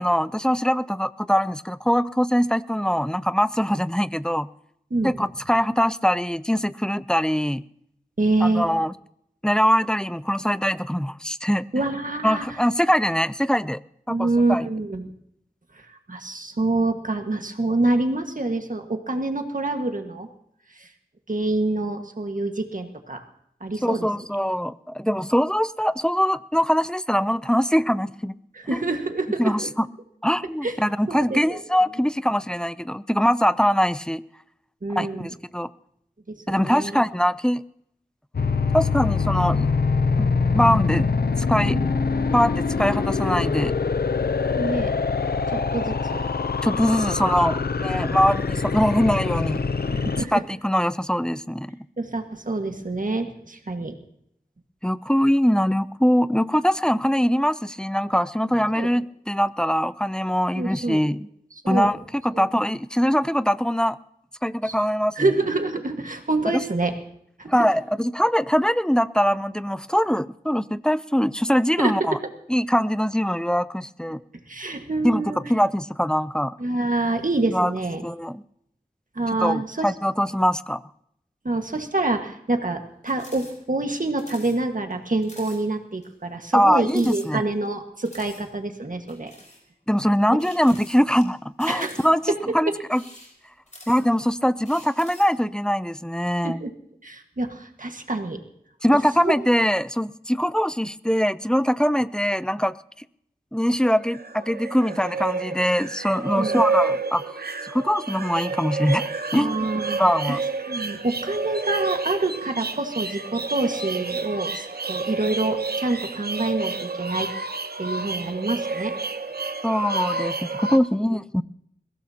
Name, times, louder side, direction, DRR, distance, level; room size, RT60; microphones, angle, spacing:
voice 1, 0.0-4.5 5.0-7.6 8.4-8.9 9.4-11.8 12.2-13.8 14.1-14.7 23.8-28.3 28.7-28.8 29.4-29.9 30.2-34.2 35.0-35.7 36.5-37.6 38.7-39.7 40.2-41.1 41.4-41.8 42.3-43.7 46.6-49.6 50.3-51.8 54.8-61.3 61.7-62.0 62.2-64.0 64.4-65.3 66.5-66.6 67.5-72.2 72.5-74.2 75.0-76.6 77.5-77.7 78.0-78.4 79.4-80.8 86.5-87.4 89.9-93.0 93.9-96.6 98.8-102.8 103.5-109.6 110.0-110.4 119.6-121.4, equal, 5° left, 16 dB, 0.5 m, -22 dB
voice 2, 8.2-8.7 11.7-12.5 14.1-15.1 15.7-20.3 20.8-20.9 21.3-23.2 23.6-24.1 28.5-29.7 30.6-30.8 31.1-31.6 34.8-35.3 36.3-36.9 41.7-41.9 44.5-44.9 45.5-46.3 49.9-50.4 52.0-54.0 58.7-58.9 60.5-61.0 61.6-61.9 62.3-62.5 64.6-64.7 65.1-66.9 67.4-67.7 71.8-72.2 74.5-75.4 76.6-78.0 79.1-79.9 81.4-89.3 91.7-92.0 92.5-92.6 96.4-96.7 97.0-98.4 99.2-99.4 106.4-106.6 109.3-110.0 110.3-110.4 110.7-117.3 117.8-118.9, right 2 dB, 55° right, 5 dB, 1.6 m, -26 dB
sound 1, 38.3-50.2, left 4 dB, 75° left, 0.6 m, -24 dB
sound 2, 83.0-83.5 83.8-83.9 84.2-84.6 84.9-85.0 85.2-85.6 86.0-86.1 86.8-87.7 88.0-88.4 89.1-89.6 90.4-91.2 91.6-92.3 92.8-94.2 94.6-95.4, left 1 dB, 50° left, 5.2 m, -46 dB
sound 3, 103.8-120.8, right 4 dB, 80° right, 0.8 m, -29 dB
22.0 x 16.5 x 2.9 m, 0.73 s
wide cardioid pair, 55°, 16 cm